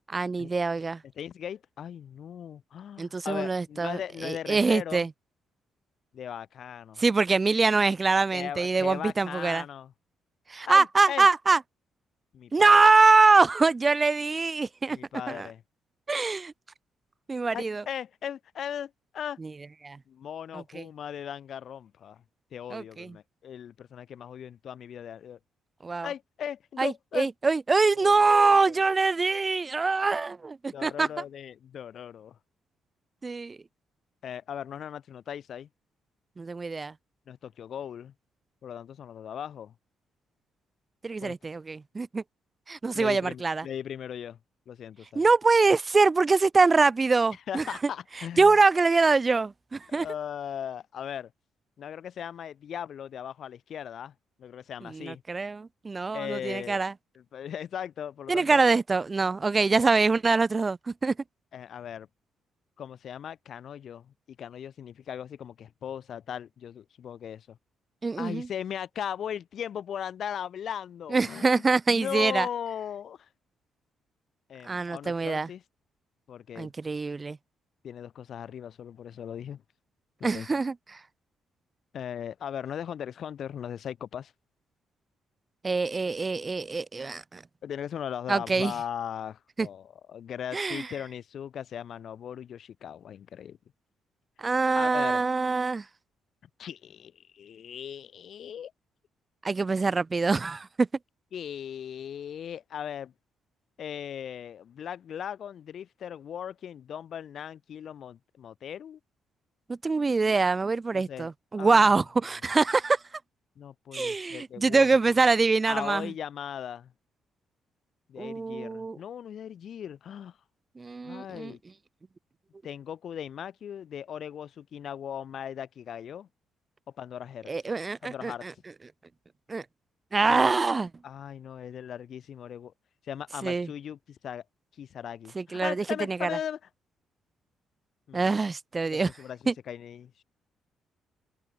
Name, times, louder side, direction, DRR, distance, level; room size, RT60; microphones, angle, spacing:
voice 1, 0.1-1.0 3.0-5.1 7.0-9.6 10.5-11.6 12.5-15.0 15.3-15.5 16.1-16.5 17.3-17.8 19.4-19.5 19.8-20.0 20.5-20.8 22.7-23.1 25.8-26.1 26.8-31.1 33.2-33.6 36.4-36.9 41.0-42.2 42.7-43.6 45.1-47.6 48.4-50.0 54.9-56.9 58.3-61.1 68.0-68.5 71.1-72.5 74.6-75.5 76.5-77.4 80.2-80.7 85.6-87.4 88.3-88.7 89.6-89.7 90.5-90.9 94.4-95.8 99.4-100.9 109.7-113.0 113.9-116.1 118.2-119.0 120.8-121.5 127.5-128.5 129.5-129.6 130.1-130.9 133.4-133.7 135.3-136.3 138.1-139.1 139.5-139.6, right 4 dB, 30° right, 1.5 m, -24 dB
voice 2, 1.2-5.0 6.1-7.0 8.3-9.9 10.7-11.3 12.3-12.8 14.9-15.6 17.5-19.4 20.1-22.2 22.5-25.4 26.0-27.3 27.9-28.8 30.7-32.4 34.2-35.7 37.3-38.1 38.6-39.7 41.2-41.4 42.9-44.4 44.7-45.3 47.5-48.6 49.9-51.3 51.8-54.1 54.4-55.2 56.1-56.8 57.2-58.6 61.5-62.1 62.8-67.6 68.2-71.5 71.9-73.3 74.5-75.6 76.3-76.7 77.8-79.6 80.2-80.5 81.9-84.3 87.6-93.6 94.7-95.2 96.6-98.7 101.3-103.1 103.8-109.0 110.9-111.3 111.6-112.0 113.6-114.9 115.7-116.9 118.1-120.4 121.0-121.6 122.6-126.3 127.0-127.5 128.0-128.5 130.2-130.5 131.0-132.7 133.0-134.4 134.8-136.6 138.1-138.4 138.9-139.4 139.7-140.2, left 9 dB, 60° left, 3.7 m, -38 dB
open air
cardioid pair, 90°, 0 cm